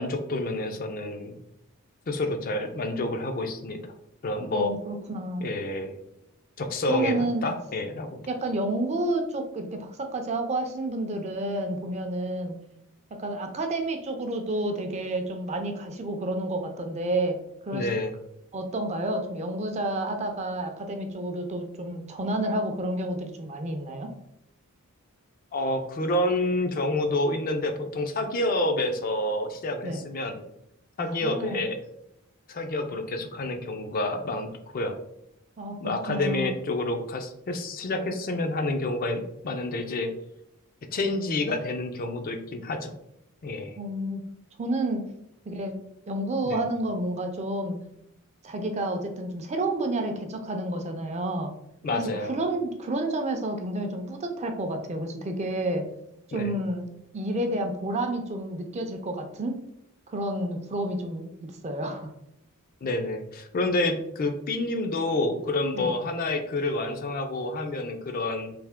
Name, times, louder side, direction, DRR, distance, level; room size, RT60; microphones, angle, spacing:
voice 1, 0.0-1.4 2.1-3.8 4.2-4.7 5.4-5.9 6.6-7.2 7.4-8.2 17.7-18.1 25.5-30.4 31.0-31.8 32.5-35.0 35.8-40.1 40.9-42.9 43.4-43.8 46.4-46.6 51.8-52.3 56.3-56.5 62.8-68.5, left 2 dB, 40° left, 6 dB, 0.4 m, -28 dB
voice 2, 4.5-5.5 6.9-7.5 8.3-12.6 13.1-17.4 17.6-17.9 18.5-24.1 29.8-30.0 31.0-31.6 35.6-36.5 43.8-44.2 44.6-45.1 45.5-45.8 46.1-47.8 48.4-51.5 51.9-55.8 56.3-56.9 57.1-59.6 60.1-62.1 65.7-65.9, right 1 dB, 30° right, 5 dB, 0.4 m, -30 dB
3.3 x 2.7 x 3.5 m, 0.79 s
head